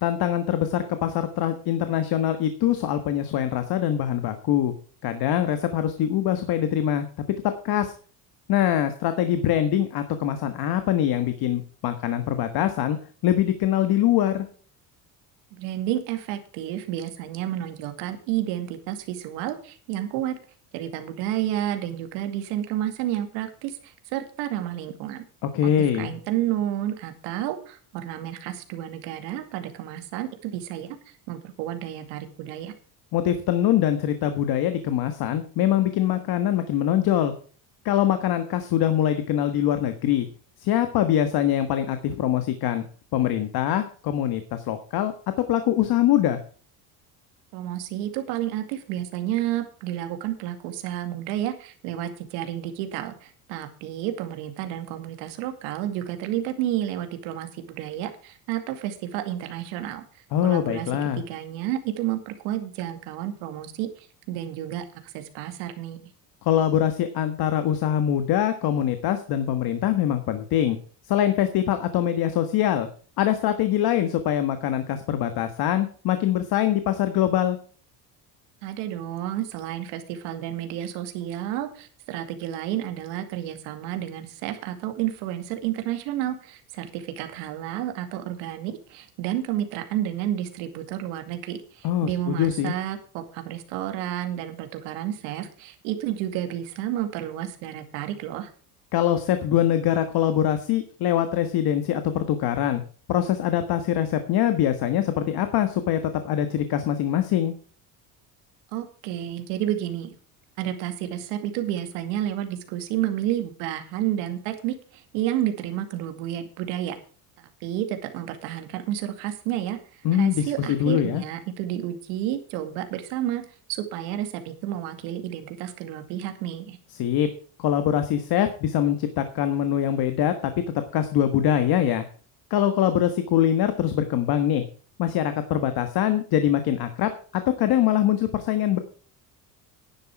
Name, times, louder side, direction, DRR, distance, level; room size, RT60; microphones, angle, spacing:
voice 1, 0.0-4.7 5.0-7.1 7.4-7.9 8.5-13.0 13.2-14.5 25.4-26.1 33.1-37.3 37.8-40.3 40.6-42.8 43.1-45.1 45.5-46.4 60.3-61.2 66.4-70.8 71.1-72.9 73.2-77.6 91.8-92.7 98.9-102.8 103.1-107.5 120.0-121.2 127.0-127.3 127.6-132.0 132.5-134.6 135.0-138.8, left 11 dB, 60° left, 9 dB, 1.5 m, -23 dB
voice 2, 15.5-20.4 20.7-25.2 25.6-31.0 31.3-32.8 47.5-60.0 60.4-60.9 61.1-66.0 78.6-98.5 108.7-110.2 110.6-117.0 117.4-126.8, right 12 dB, 90° right, 7 dB, 2.4 m, -31 dB
11.5 x 10.0 x 4.8 m, 0.41 s
cardioid pair, 115°, 41 cm